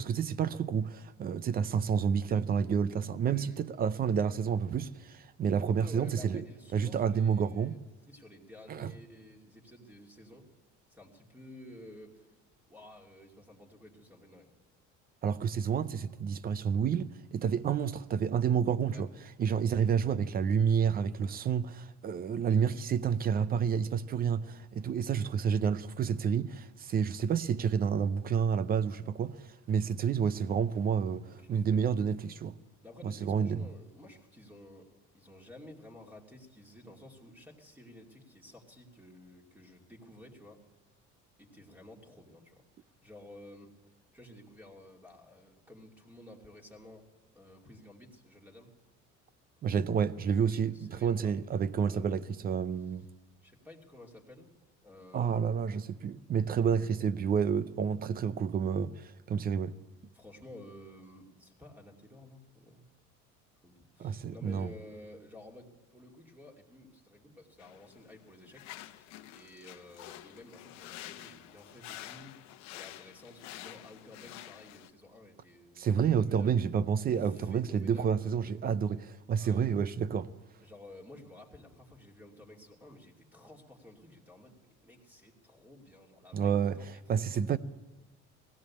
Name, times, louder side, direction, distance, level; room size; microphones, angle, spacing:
voice 1, 0.0-6.4 6.7-7.8 8.7-8.9 15.2-19.1 19.4-32.5 33.0-33.7 49.6-53.1 55.1-59.7 64.0-64.7 75.8-80.3 86.3-86.8 87.1-87.6, right 7 dB, 30° right, 0.6 m, -29 dB
voice 2, 3.2-3.6 5.7-7.8 8.1-10.5 10.9-12.4 12.7-14.5 18.9-19.0 31.4-31.8 32.8-34.9 35.1-40.6 41.4-43.7 44.1-47.0 47.3-48.7 50.4-51.4 51.8-52.2 53.4-54.5 54.8-55.5 60.1-62.9 63.6-76.5 77.2-78.4 79.4-79.7 80.6-87.4, left 1 dB, 5° right, 2.6 m, -53 dB
sound 1, 67.6-74.9, left 14 dB, 65° left, 1.0 m, -48 dB
20.0 x 16.0 x 8.5 m
cardioid pair, 155°, 30 cm